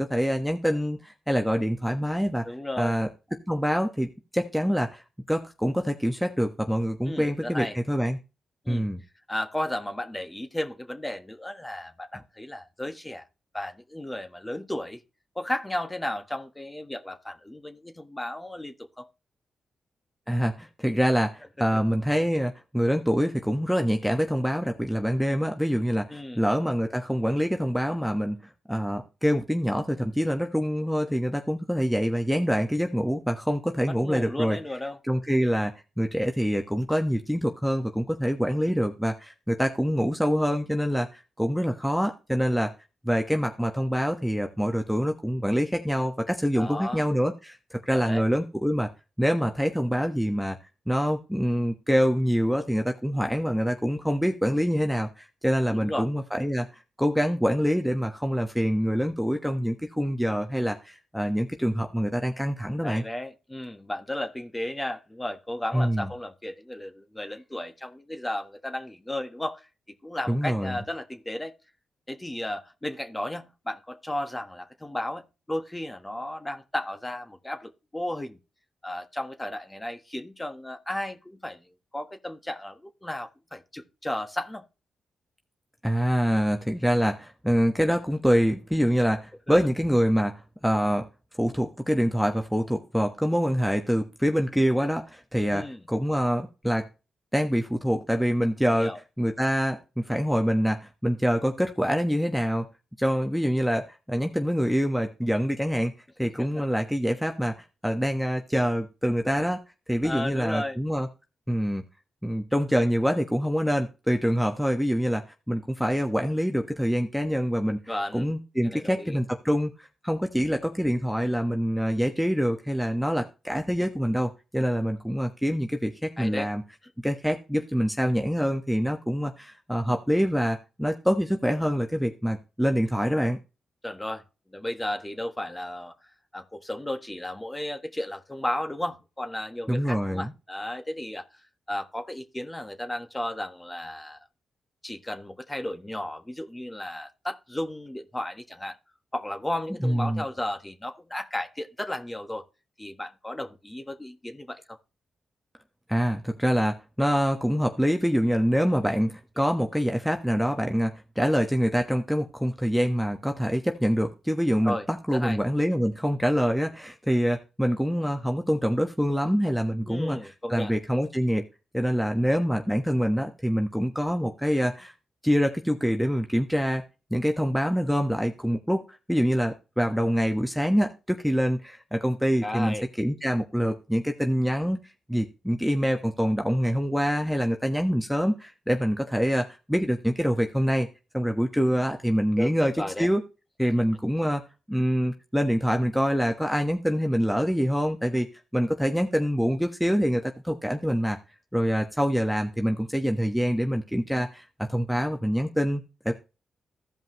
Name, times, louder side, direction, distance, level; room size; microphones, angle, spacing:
voice 1, 0.0-2.4 2.8-3.1 3.5-5.0 5.3-8.2 8.7-9.0 20.3-34.6 35.1-42.7 43.0-48.9 49.2-50.6 50.9-56.7 57.0-63.0 65.7-66.1 70.3-70.8 85.8-91.1 91.4-96.9 97.3-102.7 103.0-105.9 106.2-111.1 111.5-111.8 112.2-117.8 118.1-126.6 127.0-133.4 139.7-140.3 149.8-150.2 155.9-170.2 170.5-171.5 171.7-174.9 175.2-176.8 177.1-178.8 179.1-184.8 185.1-190.9 191.1-193.2 193.6-194.4 194.7-198.3 198.5-201.2 201.5-206.1, equal, ahead, 1.1 m, -25 dB
voice 2, 2.4-3.0 7.1-7.8 8.6-8.9 9.3-13.3 13.5-15.0 15.3-19.1 26.1-26.4 33.9-35.0 46.5-47.0 47.9-48.2 55.7-56.1 62.8-69.7 70.0-71.5 72.1-78.4 78.8-81.7 81.9-84.6 95.5-95.8 98.7-99.0 106.2-106.6 110.0-110.8 117.9-118.3 118.6-119.2 126.2-126.5 133.8-134.2 134.5-135.9 136.3-141.3 141.7-144.2 144.8-148.8 149.1-152.4 152.8-154.8 164.6-165.4 169.8-170.7 182.4-182.8 192.4-193.1, left 1 dB, 15° left, 1.4 m, -34 dB
15.0 x 5.3 x 3.1 m
supercardioid pair, 50°, 0 cm